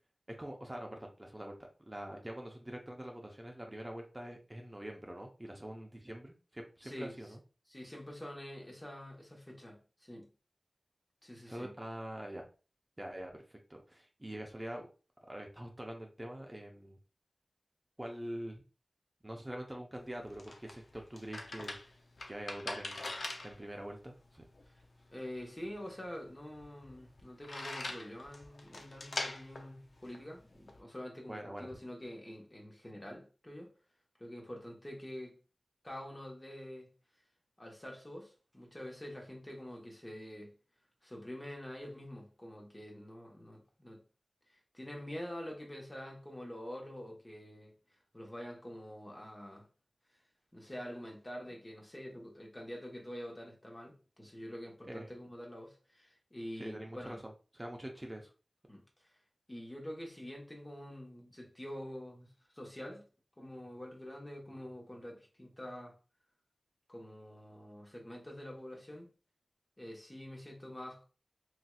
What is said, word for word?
Es como, o sea, no, perdón, la segunda vuelta. La, ya cuando son directamente las votaciones, la primera vuelta es, es en noviembre, ¿no? Y la segunda en diciembre. Siempre, siempre ha Sí, sido, s- ¿no? sí, siempre son eh, esa, esa fecha. Sí, sí, sí, Entonces, sí. ah, ya. Ya, ya, perfecto. Y de casualidad, ahora que estamos tocando el tema, em, ¿cuál, no necesariamente algún candidato, pero por qué sector tú crees que, que vaya a votar en, en primera vuelta? Sí. Eh, sí, o sea, no, no tengo ningún problema en, en dar mi opinión política, no solamente como Bueno, partido, bueno. sino que en, en general, creo yo. Lo que es importante es que cada uno dé alzar su voz. Muchas veces la gente como que se, se oprimen a ellos mismos, como que no, no, no tienen miedo a lo que pensarán como los otros o que los vayan como a, no sé, a argumentar de que, no sé, tu- el candidato que tú vayas a votar está mal. Entonces yo creo que es importante Eh, como dar la voz. sí, Y tenéis mucha bueno, razón. Se da mucho en Chile eso. mm, y yo creo que si bien tengo un sentido social como igual grande, como con las distintas como segmentos de la población, eh, sí me siento más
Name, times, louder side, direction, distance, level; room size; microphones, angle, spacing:
voice 1, 0.3-1.5 1.8-7.4 11.5-12.4 13.0-14.9 15.3-17.0 18.0-18.6 19.2-21.7 22.3-23.0 23.4-24.4 31.3-31.8 54.9-55.1 56.6-58.3, right 1 dB, 25° right, 0.6 m, -44 dB
voice 2, 6.8-7.1 7.7-10.3 11.2-11.7 24.7-24.8 25.1-33.7 34.2-35.4 35.8-36.9 37.6-40.6 41.0-44.0 44.5-49.7 50.5-57.2 58.7-59.1 59.5-63.1 63.4-66.0 66.9-69.1 69.8-71.0, left 1 dB, 30° left, 1.1 m, -46 dB
sound 1, 19.9-30.8, left 2 dB, 70° left, 0.5 m, -44 dB
3.1 x 2.7 x 2.3 m
cardioid pair, 40°, 0 cm